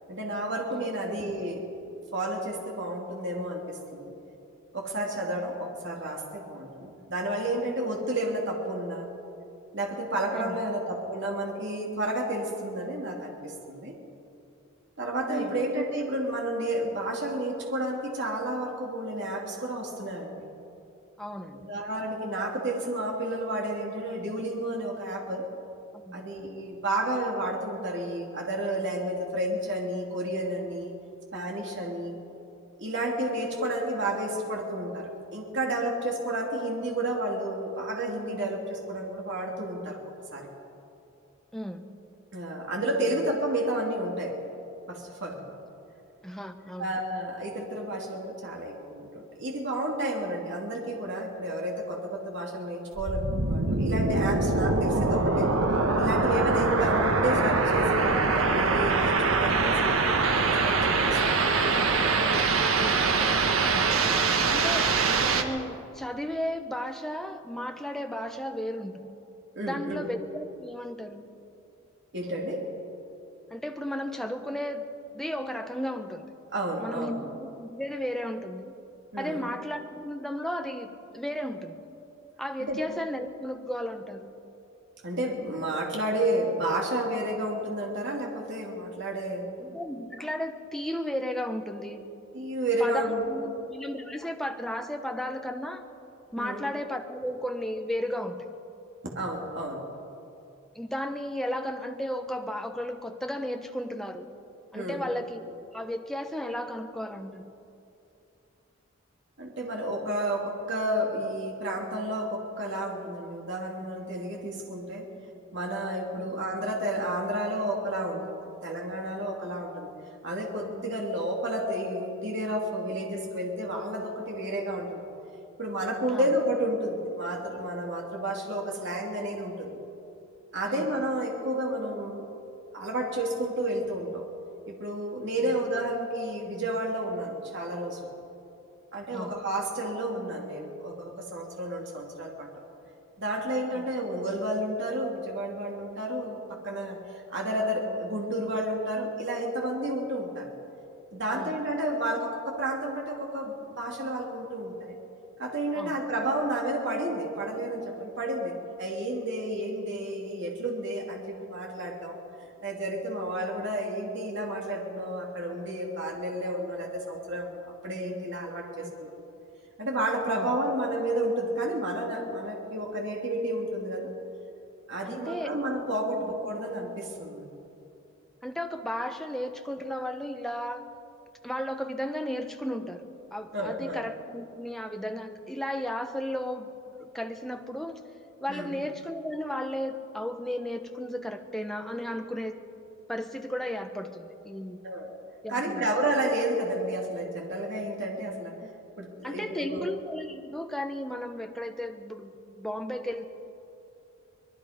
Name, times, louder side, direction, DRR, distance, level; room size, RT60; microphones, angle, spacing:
voice 1, 0.1-1.6 2.1-4.1 4.7-9.1 9.7-13.9 15.0-20.4 21.5-25.4 26.1-30.9 31.3-32.2 32.8-40.0 40.3-40.5 42.3-44.4 44.9-45.4 46.8-55.5 56.0-61.7 69.5-70.1 72.1-72.7 76.5-77.2 79.1-79.4 82.6-82.8 85.0-89.5 92.3-93.5 96.4-96.6 99.1-99.9 104.7-105.1 109.4-115.1 115.5-119.9 120.2-125.0 125.6-129.8 130.5-132.2 132.7-134.2 134.7-138.1 138.9-142.5 143.2-146.4 146.6-147.0 147.3-150.5 151.1-154.9 155.4-162.2 162.6-169.1 169.8-174.1 174.9-177.5 183.5-184.0 188.5-188.8 194.8-195.1 195.5-198.5 199.0-199.8, right 1 dB, 60° right, -1 dB, 3.0 m, -31 dB
voice 2, 21.2-21.6 25.9-26.3 32.1-32.2 41.5-41.9 46.2-46.9 62.7-63.1 63.6-63.9 64.4-69.1 69.6-71.3 73.5-74.9 75.1-76.3 76.8-78.7 79.2-81.8 82.4-84.3 89.6-92.1 92.8-95.8 96.3-98.4 100.7-104.3 104.7-105.4 105.7-107.5 116.1-116.3 126.1-126.3 130.6-130.9 135.4-135.5 139.1-139.3 143.7-143.8 151.3-151.5 155.7-156.0 168.8-168.9 170.3-170.5 175.0-175.6 178.4-180.9 181.4-186.7 187.0-188.0 188.4-192.6 193.1-194.9 195.4-195.8 198.6-198.7 199.2-203.2, equal, ahead, 5 dB, 1.2 m, -34 dB
sound 1, 53.0-65.4, right 3 dB, 85° right, 1.5 m, -24 dB
24.5 x 21.0 x 5.3 m, 2.7 s
head